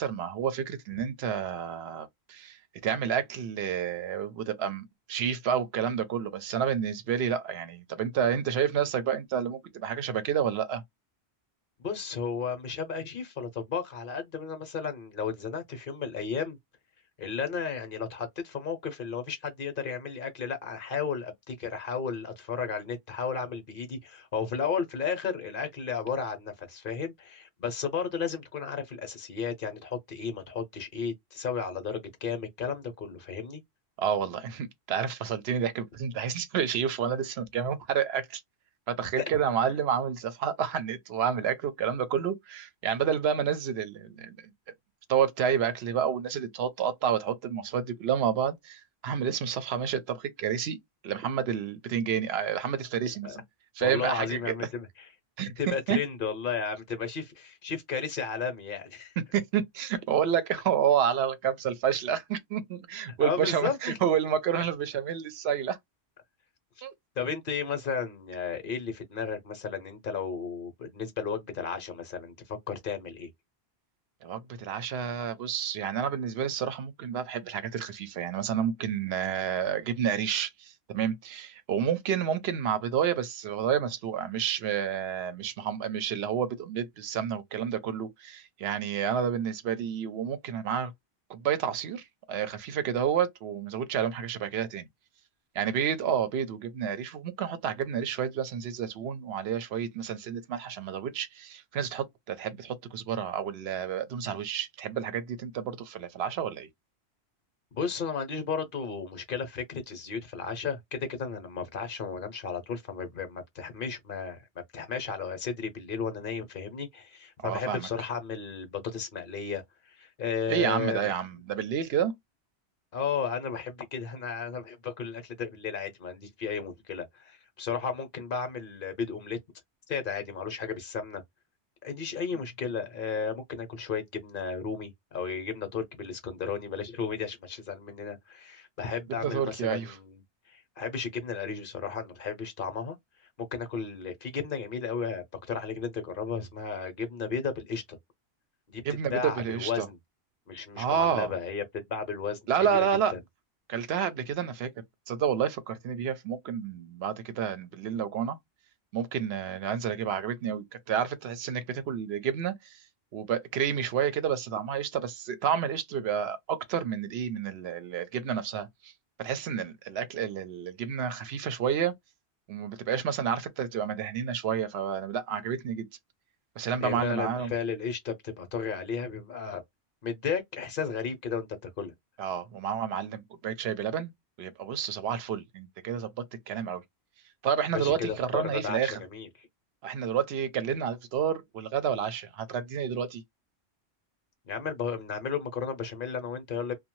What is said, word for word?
أكتر ما هو فكرة إن أنت بتعمل أكل وتبقى م شيف بقى والكلام ده كله، بس أنا بالنسبة لي لأ، يعني طَب أنت أنت شايف نَفْسك بقى أنت اللي ممكن تبقى حاجة شبه كده والّا لأ؟ بُص، هو مش هابقى شيف ولا طباخ على قد ما أنا مثلًا لو اتزنقت في يوم من الأيام، اللي أنا يعني لو اتحطيت في موقف اللي ما فيش حد يقدر يعمل لي أكل، لأ هاحاول أبتكر، أحاول أتفرّج على النت، أحاول أعمل بإيدي. هو في الأول وفي الآخر الأكل عبارة عن نَفَس، فاهم؟ بس برضه لازم تكون عارف الأساسيات، يعني تحط إيه، ما تحطش إيه، تسوي على درجة كام، الكلام ده كله، فاهمني؟ آه والله أنت عارف فصلتني ضحك بتقول أنت عايز تبقى شيف وأنا لسه متجمّع وحارق أكل، فتخيل كده يا معلم عامل صفحة على النت وأعمل أكل والكلام ده كله، يعني بدل بقى ما أنزّل ال ال ال المحتوى بتاعي بأكل بقى والناس اللي بتقعد تقطّع وتحط المواصفات دي كلها مع بعض، أعمل اسم الصفحة ماشي الطبخ الكارثي لمحمد البتنجاني آآ محمد الفارسي مثلًا، فاهم؟ والله حاجة العظيم يا عم كده. تبقى تبقى ترند والله يا عم، تبقى شيف شيف كارثي عالمي يعني. باقول لك هو على الكبسة الفاشلة آه والبشاميل بالضبط كده. والمكرونة البشاميل السايلة. طب أنت إيه مثلًا إيه اللي في دماغك مثلًا أنت لو بالنسبة لوجبة العشا مثلًا تفكّر تعمل إيه؟ وجبة العشا بُص، يعني أنا بالنسبة لي الصراحة ممكن بقى باحب الحاجات الخفيفة، يعني مثلًا ممكن آه، جبنة قريش تمام، وممكن ممكن مع بيضاية بس بيضاية مسلوقة مش آه، مش محم مش اللي هو بيض أومليت بالسمنة والكلام ده كله، يعني أنا ده بالنسبة لي وممكن معاه كوباية عصير آآ خفيفة كدهوّة وما ازودش عليهم حاجة شبه كده تاني. يعني بيض آه، بيض وجبنة قريش، وممكن أحُط على الجبنة قريش شوية مثلًا زيت زيتون وعليها شوية مثلًا سِنّة ملح عشان ما أزوّدش، في ناس بتحُط تحب تحُط كزبرة أو البقدونس على الوش، بتحب الحاجات ديّة أنت برضه في ال في العشا والّا إيه؟ بُص أنا ما عنديش برضه مشكلة في فكرة الزيوت في العشا، كده، كده أنا لمّا باتعشى وما بانامش على طول فما ب ما بتحميش ما ما بتحماش على صدري بالليل وأنا نايم فاهمني؟ آه فباحب بصراحة فاهمك. أعمل بطاطس مقلية. إيه يا عم ده يا آآ عم، ده بالليل كده؟ آه، أنا باحب كده، أنا أنا باحب آكل الأكل ده بالليل عادي، ما عنديش فيه أي مشكلة. بصراحة ممكن باعمل بيض أومليت سادة عادي، ما عليهوش حاجة بالسمنة، ما عنديش أي مشكلة. آآ، ممكن آكل شوية جبنة رومي أو جبنة تركي بالإسكندراني، بلاش رومي دي عشان ما حدش يزعل مننا. باحب جبنة أعمل تركي مثلًا أيوه. ما باحبش الجبنة القريش بصراحة، ما باحبش طعمها. ممكن آكل في جبنة جميلة أوي باقترح عليك إن أنت تجربها، اسمها جبنة بيضا بالقشطة، دي جبنة بيضا بتتباع بالقشطة، بالوزن، مش مش آه. مُعلبة، هي بتتباع بالوزن، لا، لا، جميلة لا، لأ، جدًا. كلتها قبل كده أنا فاكر، تصدق والله فكّرتني بيها، فممكن بعد كده بالليل لو جوعنا ممكن آه، أنزل أجيبها، عجبتني أوي، كانت عارف أنت تحس إنك بتاكل جبنة وب كريمي شوية كده بس طعمها قشطة، بس طعم القشطة بيبقى أكتر من الإيه، من ال ال الجبنة نفسها، فتحس إن ال الأكل ال ال الجبنة خفيفة شوية وما بتبقاش مثلًا عارف أنت بتبقى مدهنينة شوية، فلأ عجبتني جدًا، بس سلام بقى يا هي معلم فعلًا معاهم. فعل القشطة بتبقى طاغية عليها، بيبقى مدّياك إحساس غريب كده وأنت بتاكلها. آه، ومعاهم يا معلم كوباية شاي بلبن، ويبقى بُص صباح الفل، أنت كده ضبطت الكلام أوي. طيب إحنا ماشي دلوقتي كده فطار قررنا إيه في غدا عشا الآخر؟ جميل. إحنا دلوقتي اتكلمنا عن الفطار والغدا والعشا، هتغدينا إيه دلوقتي؟ يا عم الب نعمله المكرونة البشاميل أنا وأنت يالّا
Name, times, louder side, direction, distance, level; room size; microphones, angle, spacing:
voice 1, 0.0-10.8 34.0-38.4 38.9-44.5 45.1-50.8 51.0-53.4 53.8-54.5 55.4-56.0 59.3-65.8 66.8-66.9 74.2-90.9 91.3-94.9 95.6-106.7 117.4-117.9 120.5-122.1 139.2-139.9 148.8-149.9 150.8-151.3 152.5-153.1 153.7-154.7 155.1-158.4 158.9-162.8 163.1-168.9 169.2-171.9 172.5-175.9 176.6-177.5 182.2-184.1 184.4-186.8 187.4-189.0 189.8-193.2, right 8 dB, 75° right, 0.8 m, -30 dB
voice 2, 11.8-16.6 17.2-33.6 39.2-39.3 53.2-53.4 53.8-54.9 55.6-59.1 63.2-63.8 67.2-73.3 107.7-114.4 114.7-121.1 122.9-129.4 129.9-131.2 131.8-140.2 140.5-143.0 143.4-148.0 148.7-148.8 149.1-150.0 150.5-152.4 152.7-153.2 176.8-179.6 180.0-181.9 187.7-189.3 194.5-196.7, left 6 dB, 60° left, 0.8 m, -34 dB
2.6 x 2.2 x 2.9 m
omnidirectional pair, 1.1 m